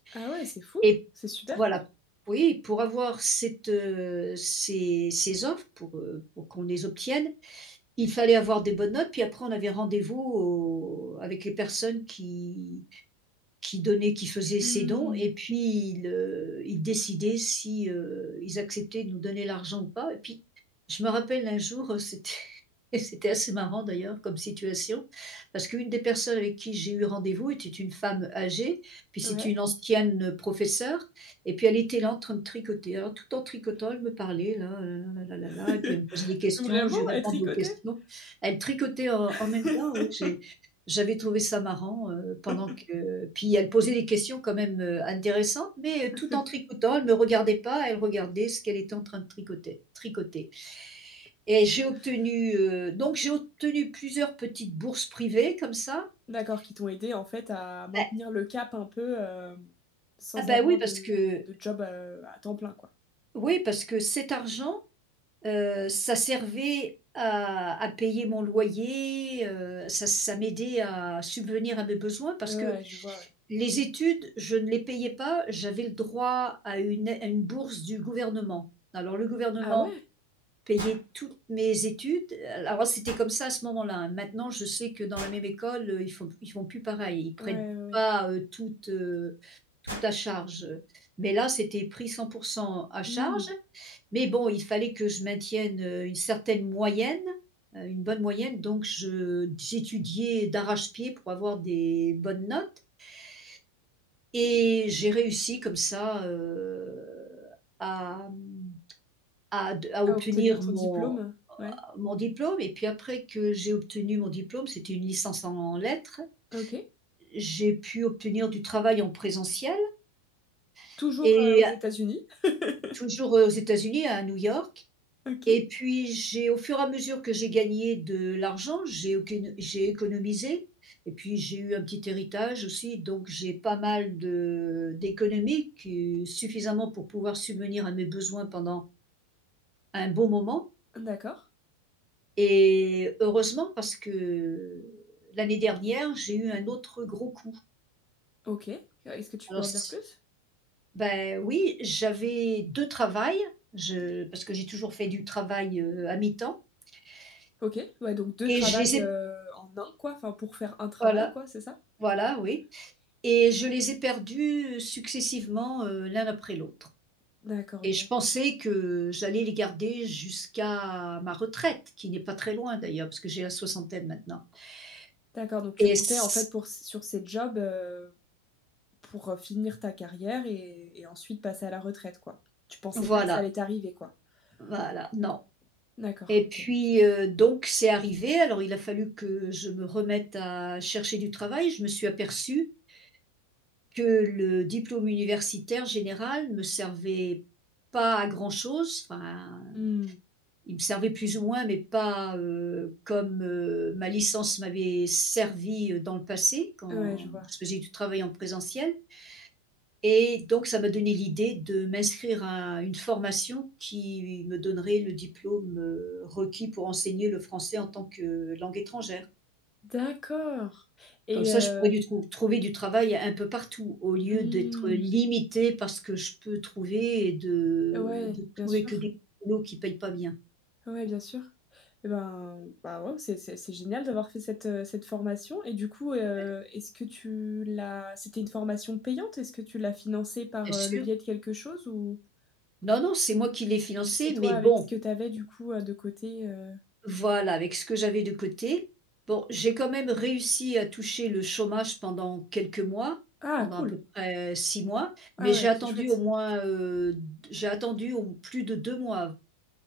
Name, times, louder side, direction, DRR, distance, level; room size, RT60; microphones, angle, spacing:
voice 1, 0.1-0.9 1.2-1.8 14.6-15.3 29.2-29.5 35.4-37.7 39.3-40.4 42.5-42.8 46.1-46.4 56.3-59.7 60.2-61.0 61.6-62.7 72.5-73.3 79.6-80.0 87.4-88.0 93.1-93.5 110.1-111.3 111.6-111.8 116.5-116.8 121.0-123.0 125.3-125.6 140.9-141.4 148.4-148.8 149.1-150.2 157.6-161.8 167.4-168.1 175.3-175.7 176.1-178.1 179.0-182.4 182.8-184.1 186.0-186.3 199.7-200.2 206.9-207.5 219.9-221.9 224.3-225.1 227.9-229.0 230.9-242.2 244.2-244.7 245.0-246.8 253.4-254.0 255.4-256.1, left 4 dB, 15° left, 4 dB, 0.3 m, -34 dB
voice 2, 2.3-13.0 13.6-20.4 20.9-22.6 22.9-40.3 40.9-56.0 57.9-58.1 60.4-61.4 63.3-64.8 65.4-66.9 67.1-78.7 78.9-79.9 80.7-87.6 87.9-89.6 89.9-90.8 91.2-97.4 97.7-102.6 103.0-103.6 104.3-107.5 107.8-108.8 109.5-111.1 111.8-116.2 116.5-116.7 117.3-119.9 120.8-121.7 123.0-124.7 125.5-138.8 139.9-140.6 142.4-145.0 145.3-147.6 149.5-149.9 150.9-156.5 157.1-157.4 158.5-159.0 161.0-161.3 162.0-162.9 163.2-166.7 167.8-175.1 175.8-176.4 182.9-183.4 184.6-185.4 186.3-193.1 193.9-197.4 197.9-199.9 200.7-209.5 210.0-219.2 221.4-229.1 229.4-230.3 240.7-241.1 242.8-244.8 247.0-248.8 249.3-253.2 253.6-253.8 254.2-259.3, right 2 dB, 15° right, 3 dB, 0.6 m, -29 dB
sound 1, 80.7-81.0 83.0-83.3 85.1-85.4 87.7-87.8 89.1-89.2 89.5-89.6 89.8-90.1, right 1 dB, 85° right, 0.8 m, -38 dB
3.1 x 2.1 x 2.5 m, 0.25 s
figure-of-eight pair, 90°, 0 cm